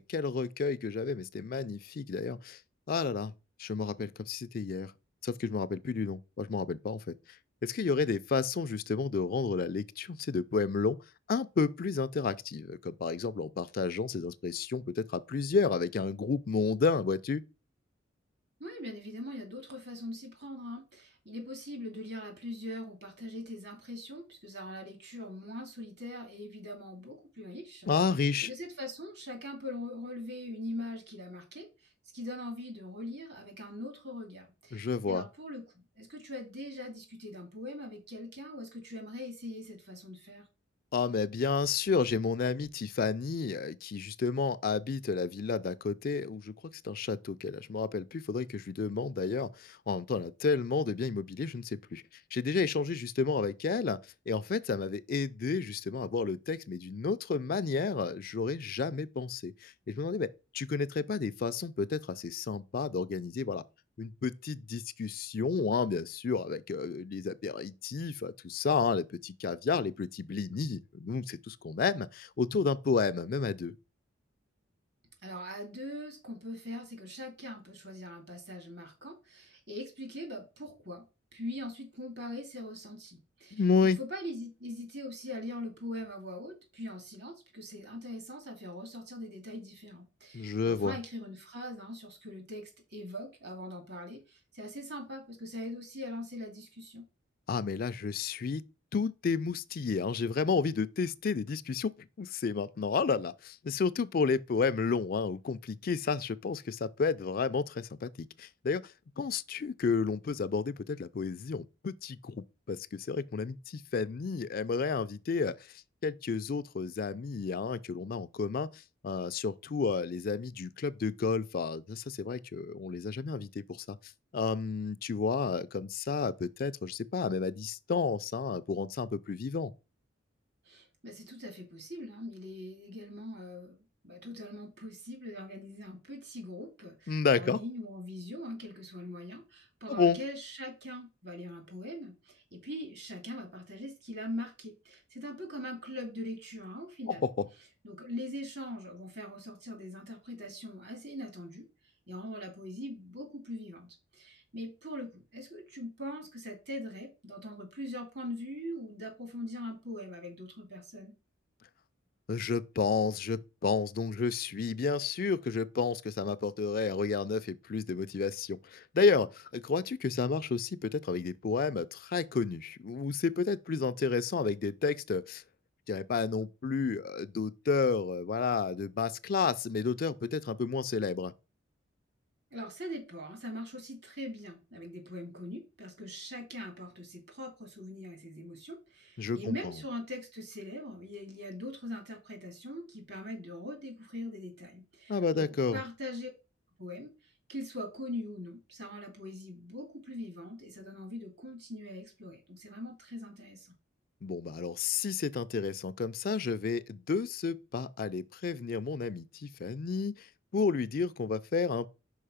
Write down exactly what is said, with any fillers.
Quel recueil que j'avais, mais c'était magnifique d'ailleurs. Ah là là, je me rappelle comme si c'était hier. Sauf que je me rappelle plus du nom. Moi, je m'en rappelle pas en fait. Est-ce qu'il y aurait des façons justement de rendre la lecture, tu sais, de poèmes longs un peu plus interactive? Comme par exemple en partageant ses impressions peut-être à plusieurs avec un groupe mondain, vois-tu? Oui, bien évidemment, il y a d'autres façons de s'y prendre, hein. Il est possible de lire à plusieurs ou partager tes impressions, puisque ça rend la lecture moins solitaire et évidemment beaucoup plus riche. Ah, Et de riche. cette façon, chacun peut re- relever une image qui l'a marqué, ce qui donne envie de relire avec un autre regard. Je Et alors, vois. pour le coup, est-ce que tu as déjà discuté d'un poème avec quelqu'un ou est-ce que tu aimerais essayer cette façon de faire? Ah mais bien sûr, j'ai mon amie Tiffany, heu, qui justement habite la villa d'à côté ou je crois que c'est un château qu'elle a, je me rappelle plus, il faudrait que je lui demande d'ailleurs. En même temps, elle a tellement de biens immobiliers, je ne sais plus. J'ai déjà échangé justement avec elle et en fait, ça m'avait aidé justement à voir le texte, mais d'une autre manière, j'aurais jamais pensé et je me demandais, mais tu connaîtrais pas des façons peut-être assez sympas d'organiser, voilà, une petite discussion, hein, bien sûr, avec, heu, les apéritifs, heu, tout ça, hein, les petits caviars, les petits blinis, nous, c'est tout ce qu'on aime, autour d'un poème, même à deux. Alors à deux, ce qu'on peut faire, c'est que chacun peut choisir un passage marquant et expliquer bah, pourquoi, puis ensuite comparer ses ressentis. Il ne faut Moui, pas hési- hésiter aussi à lire le poème à voix haute, puis en silence, puisque c'est intéressant, ça fait ressortir des détails différents. je Enfin, vois. écrire une phrase hein, sur ce que le texte évoque avant d'en parler, c'est assez sympa parce que ça aide aussi à lancer la discussion. Ah mais là, je suis tout émoustillé, hein. J'ai vraiment envie de tester des discussions plus poussées maintenant. Oh là là! Surtout pour les poèmes longs, hein, ou compliqués, ça, je pense que ça peut être vraiment très sympathique. D'ailleurs, penses-tu que l'on peut aborder peut-être la poésie en petits groupes? Parce que c'est vrai que mon amie Tiffany aimerait inviter, heu, quelques autres amis, hein, que l'on a en commun, heu, surtout, heu, les amis du club de golf. Ah, ça, c'est vrai qu'on les a jamais invités pour ça. Hem, tu vois, comme ça, peut-être, je sais pas, même à distance, hein, pour rendre ça un peu plus vivant. Bah, c'est tout à fait possible, hein. Il est également, heu, bah, totalement possible d'organiser un petit groupe Mmh, en d'accord. ligne ou en visio, hein, quel que soit le moyen, Ah pendant bon? lequel chacun va lire un poème et puis chacun va partager ce qui l'a marqué. C'est un peu comme un club de lecture, hein, au Oh, final. oh, oh. Donc les échanges vont faire ressortir des interprétations assez inattendues et rendre la poésie beaucoup plus vivante. Mais pour le coup, est-ce que tu penses que ça t'aiderait d'entendre plusieurs points de vue ou d'approfondir un poème avec d'autres personnes? Je pense, je pense, donc je suis. Bien sûr que je pense que ça m'apporterait un regard neuf et plus de motivation. D'ailleurs, crois-tu que ça marche aussi peut-être avec des poèmes très connus? Ou c'est peut-être plus intéressant avec des textes, je dirais pas non plus, heu, d'auteurs, heu, voilà, de basse classe, mais d'auteurs peut-être un peu moins célèbres? Alors ça dépend, hein, ça marche aussi très bien avec des poèmes connus parce que chacun apporte ses propres souvenirs et ses émotions. Je Et même comprends. sur un texte célèbre, il y a, il y a d'autres interprétations qui permettent de redécouvrir des détails. Ah bah Donc d'accord. partager un poème, qu'il soit connu ou non, ça rend la poésie beaucoup plus vivante et ça donne envie de continuer à explorer. Donc c'est vraiment très intéressant. Bon, bah alors si c'est intéressant comme ça, je vais de ce pas aller prévenir mon amie Tiffany pour lui dire qu'on va faire un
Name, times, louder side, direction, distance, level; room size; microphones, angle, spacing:
voice 1, 0.0-2.6 2.9-3.3 3.6-4.9 5.2-7.1 7.6-11.0 11.3-17.4 27.9-28.5 34.7-35.2 40.9-46.5 46.8-52.0 52.3-54.0 54.3-60.3 60.5-63.6 64.0-73.7 83.5-84.0 90.3-91.0 97.5-98.6 98.9-101.9 102.2-108.1 108.4-108.9 109.2-115.6 116.0-124.0 124.3-129.7 137.1-137.6 139.9-140.2 147.1-147.3 162.3-175.4 175.9-181.3 189.2-189.7 195.1-195.8 204.2-210.3 210.5-211.9, left 5 dB, 50° left, 0.4 m, -31 dB
voice 2, 18.6-27.9 28.4-31.7 32.1-40.4 75.2-81.0 81.3-97.1 130.6-147.3 147.8-151.6 152.1-153.9 154.1-161.1 182.5-196.3 196.8-197.1 197.5-203.7, left 1 dB, 60° right, 2.6 m, -42 dB
5.6 x 4.7 x 4.9 m
head